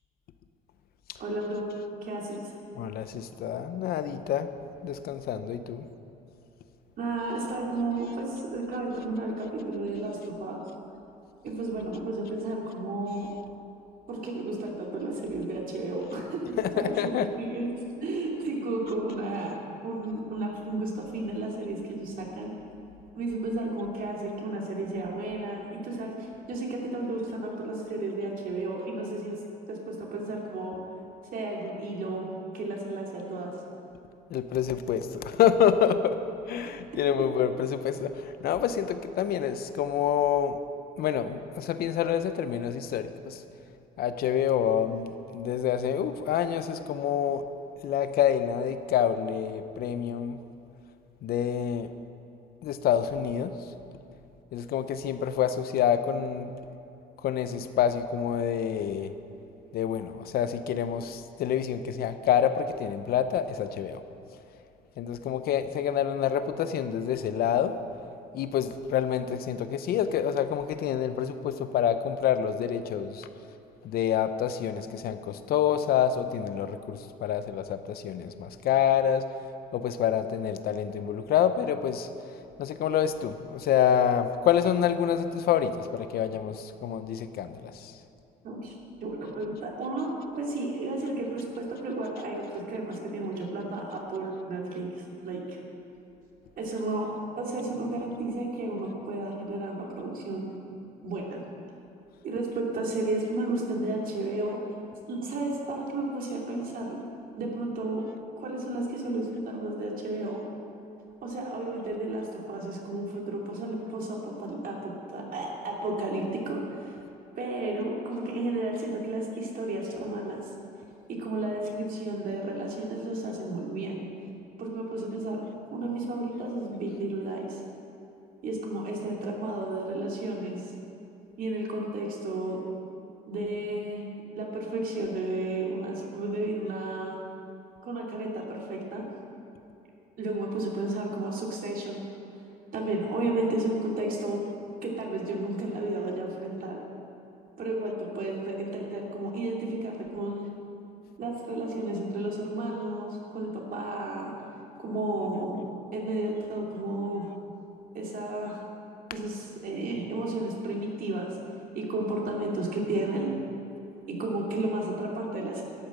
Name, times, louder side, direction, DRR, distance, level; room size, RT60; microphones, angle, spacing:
voice 1, 1.2-2.5 7.0-10.6 11.4-13.3 14.1-17.7 18.0-19.6 19.8-22.5 23.1-29.4 29.7-30.8 31.3-32.3 32.5-33.5 36.9-37.0 88.4-88.7 89.0-90.1 90.4-95.6 96.6-100.5 101.0-101.4 102.2-104.6 105.1-107.0 107.4-108.0 108.4-110.4 111.2-117.0 117.3-120.5 121.1-124.0 124.6-125.4 125.7-127.6 128.4-130.7 131.4-132.6 133.3-134.0 134.3-137.2 137.8-139.0 140.2-142.0 142.7-144.5 144.8-146.8 147.6-150.5 151.2-154.3 154.8-155.6 155.9-157.3 157.9-158.6 159.1-161.4 161.7-163.3 164.1-165.6, right 2 dB, 55° right, -2 dB, 2.7 m, -32 dB
voice 2, 2.7-4.5 4.8-5.9 16.6-17.3 34.3-36.2 36.5-40.6 41.0-43.4 44.0-47.4 47.8-50.4 51.2-51.9 52.6-53.6 54.5-56.5 57.2-59.1 59.7-64.0 65.0-67.7 68.3-73.3 73.8-79.3 79.7-82.1 82.6-87.9, left 9 dB, 65° left, 11 dB, 0.7 m, -27 dB
13.0 x 8.7 x 6.6 m, 2.8 s
cardioid pair, 110°, 17 cm